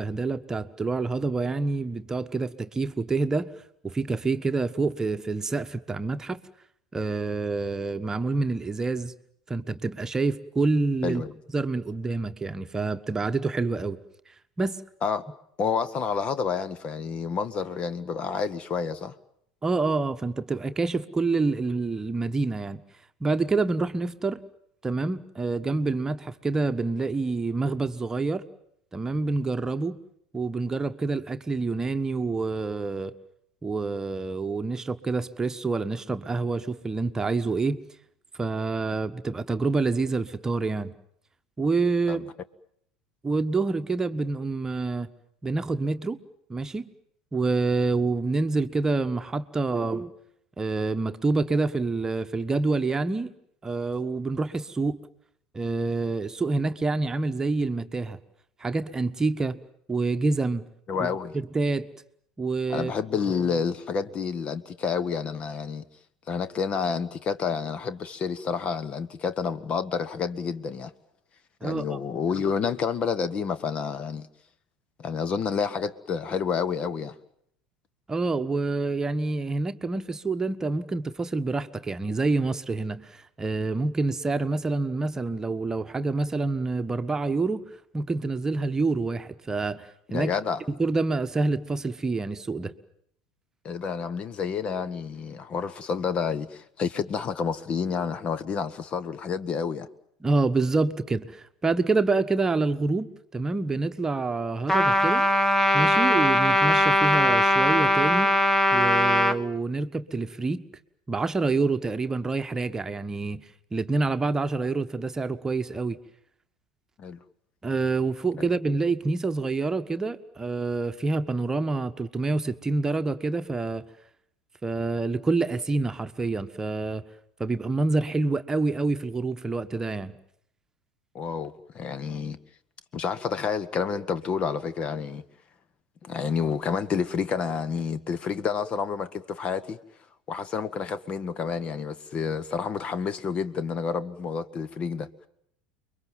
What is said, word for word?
البهدلة بتاعة طلوع الهضبة يعني بتقعد كده في تكييف وتهدى، وفي كافيه كده فوق في, في السقف بتاع المتحف، آه، معمول من الإزاز، فأنت بتبقى شايف كل حلو ده. المنظر من قدامك يعني، فبتبقى قعدته حلوة قوي. بس اه، وهو اصلا على هضبة يعني، فيعني منظر يعني بيبقى عالي شوية، صح؟ اه اه اه فانت بتبقى كاشف كل ال- ال- المدينة يعني. بعد كده بنروح نفطر. تمام. آه جنب المتحف كده بنلاقي مخبز صغير. تمام، بنجربه. وبنجرب كده الأكل اليوناني و... و... ونشرب كده اسبريسو ولا نشرب قهوة، شوف اللي انت عايزه ايه. فبتبقى تجربة لذيذة الفطار يعني. و... طب حلو. والظهر كده بنقوم آه، بناخد مترو ماشي. و- وبننزل كده محطة آه، مكتوبة كده في ال- في الجدول يعني. آه، وبنروح السوق. آه، السوق هناك يعني عامل زي المتاهة، حاجات أنتيكة وجزم حلو قوي. وتيشيرتات و انا بحب ال- الحاجات دي الانتيكة قوي يعني، انا يعني لو هناك لقينا انتيكاتا يعني انا احب اشتري الصراحة الانتيكات، انا بقدر الحاجات دي جدا يعني. اه يعني اه و- ويونان كمان بلد قديمة، فانا يعني يعني اظن نلاقي حاجات حلوة قوي قوي يعني. اه ويعني هناك كمان في السوق ده انت ممكن تفاصل براحتك يعني زي مصر هنا. آه، ممكن السعر مثلا مثلا لو لو حاجة مثلا بأربعة يورو، ممكن تنزلها اليورو واحد. يا فهناك جدع، الدور ده ما- سهل تفاصل فيه يعني السوق ده. ايه ده يعني عاملين زينا يعني؟ حوار الفصال ده ده هي- هيفيدنا احنا كمصريين يعني، احنا واخدين على الفصال والحاجات دي قوي يعني. اه بالظبط كده. بعد كده بقى كده على الغروب تمام بنطلع هضبة كده ماشي، وبنتمشى فيها شوية تاني و... ونركب تلفريك بعشرة يورو تقريبا رايح راجع يعني. الاتنين على بعض عشرة يورو، فده سعره كويس قوي. حلو. آه وفوق كده بنلاقي كنيسة صغيرة كده آه فيها بانوراما ثلاثمية وستين درجة كده. ف فلكل أسينا حرفيا. ف فبيبقى المنظر حلو قوي قوي في الغروب في الوقت ده يعني. واو يعني، مش عارف اتخيل الكلام اللي انت بتقوله على فكرة يعني. يعني وكمان تلفريك، انا يعني التلفريك ده انا اصلا عمري ما ركبته في حياتي، وحاسس انا ممكن اخاف منه كمان يعني، بس صراحة متحمس له جدا ان انا اجرب موضوع التلفريك ده.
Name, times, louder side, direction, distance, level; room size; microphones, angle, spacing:
voice 1, 0.0-3.5 3.8-6.4 6.9-9.1 9.5-11.2 11.5-14.0 14.6-14.8 19.6-22.8 23.2-24.4 24.8-28.4 28.9-30.0 30.3-33.1 33.6-37.8 38.4-40.9 41.6-42.2 43.2-45.1 45.4-46.2 46.5-46.9 47.3-50.1 50.6-53.3 53.6-55.0 55.5-58.2 58.6-59.6 59.9-60.6 61.0-61.1 61.5-61.9 62.4-62.9 71.6-72.0 78.1-87.6 87.9-90.3 90.7-92.7 100.2-105.2 105.7-108.3 108.7-110.6 111.1-113.4 113.7-116.0 117.6-123.8 124.6-127.0 127.4-130.1, right 3 dB, 15° right, 1.4 m, -27 dB
voice 2, 11.0-11.3 15.0-15.2 15.6-19.1 42.1-42.2 60.9-61.3 62.7-65.8 66.3-70.9 71.6-74.3 75.0-77.1 90.1-90.6 93.6-99.9 117.0-117.2 118.4-118.5 131.1-132.4 132.9-135.2 136.0-139.8 140.3-145.1, left 6 dB, 35° left, 1.4 m, -29 dB
Trumpet, 104.7-109.4, equal, 10° left, 1.7 m, -20 dB
30.0 x 22.5 x 7.5 m
figure-of-eight pair, 75°, 3 cm